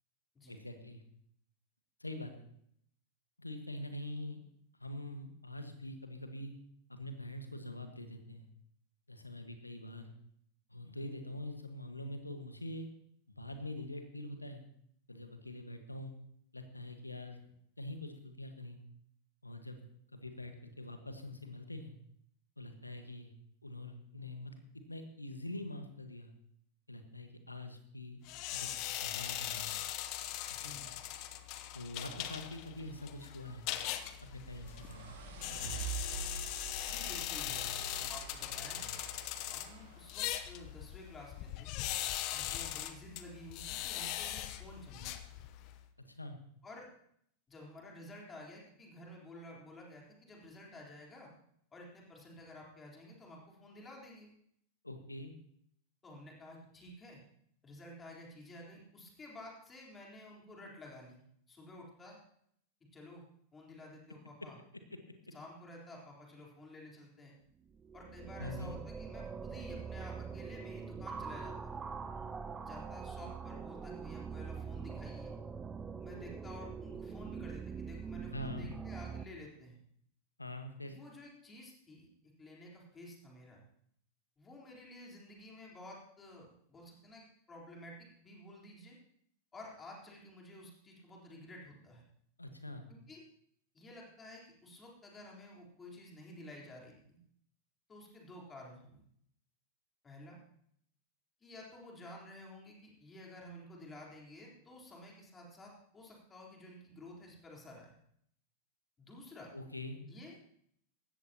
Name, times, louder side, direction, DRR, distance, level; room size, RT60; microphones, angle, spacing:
voice 1, 0.5-1.0 2.0-2.3 3.4-4.4 4.8-6.5 6.9-8.5 9.1-10.1 10.7-12.9 13.3-14.6 15.1-16.1 16.5-17.4 17.8-18.8 19.4-19.8 20.1-21.9 22.6-23.3 23.6-24.5 24.9-26.3 26.9-28.2 28.5-28.7 29.0-29.7 30.5-30.8 31.7-33.7 34.2-35.8 46.0-46.4 54.8-55.3 64.4-64.5 68.4-68.8 78.3-78.7 80.4-80.9 92.4-92.9 109.5-110.0, left 1 dB, 85° left, 7 dB, 1.5 m, -44 dB
sound 1, 28.3-45.8, left 13 dB, 40° left, 0.9 m, -40 dB
sound 2, 34.0-40.1, right 5 dB, 55° right, 1.4 m, -45 dB
voice 2, 36.8-38.9 39.5-41.7 42.3-45.1 46.6-46.9 47.5-51.3 51.7-54.3 56.0-57.2 57.6-61.2 61.5-62.2 62.9-63.2 63.5-64.6 65.3-67.3 67.9-71.7 72.7-75.3 76.0-79.8 80.8-82.1 82.4-83.6 84.4-87.2 87.5-87.9 88.2-89.0 89.5-92.0 93.1-93.2 93.7-97.2 97.9-99.0 100.0-100.4 101.4-107.9 109.0-109.5 110.1-110.4, left 1 dB, 20° left, -2 dB, 4.0 m, -52 dB
sound 3, 67.6-79.2, right 6 dB, 15° right, 0.8 m, -43 dB
18.0 x 14.0 x 2.9 m, 0.68 s
figure-of-eight pair, 90°, 0 cm